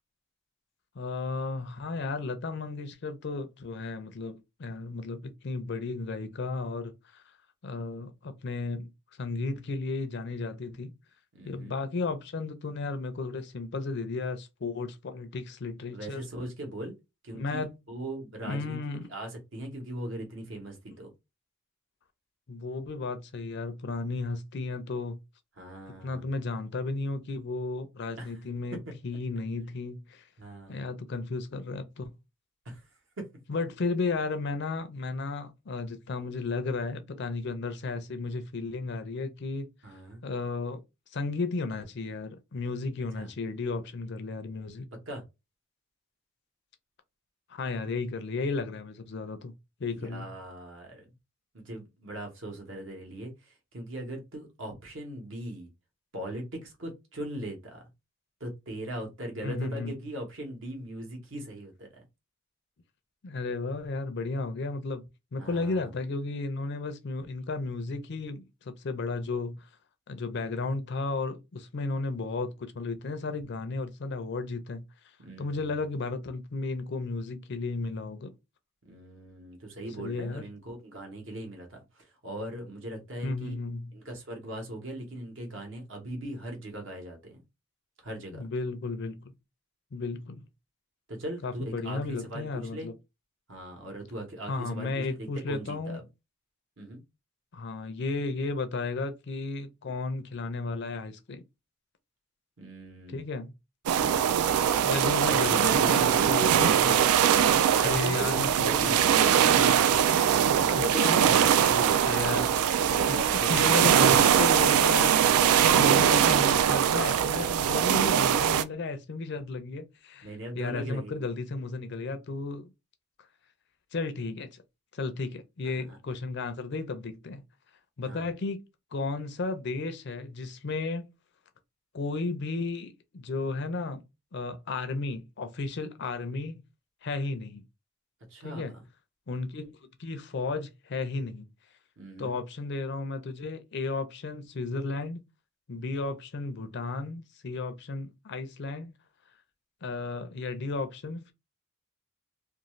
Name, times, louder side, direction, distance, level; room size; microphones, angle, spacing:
voice 1, 1.0-7.2 7.6-8.9 9.2-10.9 11.4-16.2 17.3-17.8 18.4-19.1 22.5-25.2 26.0-28.8 29.0-30.2 30.7-32.1 33.5-39.7 40.2-40.8 41.1-44.9 47.5-49.5 49.8-50.3 59.4-59.9 63.2-69.7 70.1-74.9 75.4-78.3 80.0-80.5 83.2-83.9 88.3-89.3 89.9-90.4 91.4-92.9 94.5-96.0 97.5-101.4 103.1-103.5 104.8-107.0 107.8-109.2 110.1-110.5 110.8-110.9 112.1-112.5 113.3-115.2 115.6-122.7 123.9-124.6 124.9-127.4 128.0-128.6 128.9-131.1 131.9-134.0 134.3-136.6 137.0-137.6 138.4-138.7 139.3-139.7 140.0-141.5 142.2-145.2 145.7-148.9 149.8-151.3, left 3 dB, 50° left, 0.4 m, -34 dB
voice 2, 11.3-11.7 15.9-16.9 17.2-17.6 17.9-21.1 25.6-26.3 28.2-28.3 28.7-28.8 30.4-30.8 32.6-32.8 33.2-33.3 39.8-40.2 43.1-43.3 45.1-45.2 49.9-51.1 51.5-55.7 56.1-57.8 58.4-62.0 65.4-65.9 75.2-75.8 78.8-83.5 83.9-87.4 88.0-88.5 91.1-92.9 93.5-96.0 96.8-97.0 102.6-103.2 105.2-106.2 106.6-107.2 107.7-110.2 110.6-113.8 120.2-121.3 125.7-126.0 128.1-128.2 138.3-138.6 142.0-142.4, right 1 dB, 60° right, 1.0 m, -39 dB
sound 1, 103.9-118.6, right 9 dB, 85° right, 0.3 m, -22 dB
2.5 x 2.3 x 3.0 m
head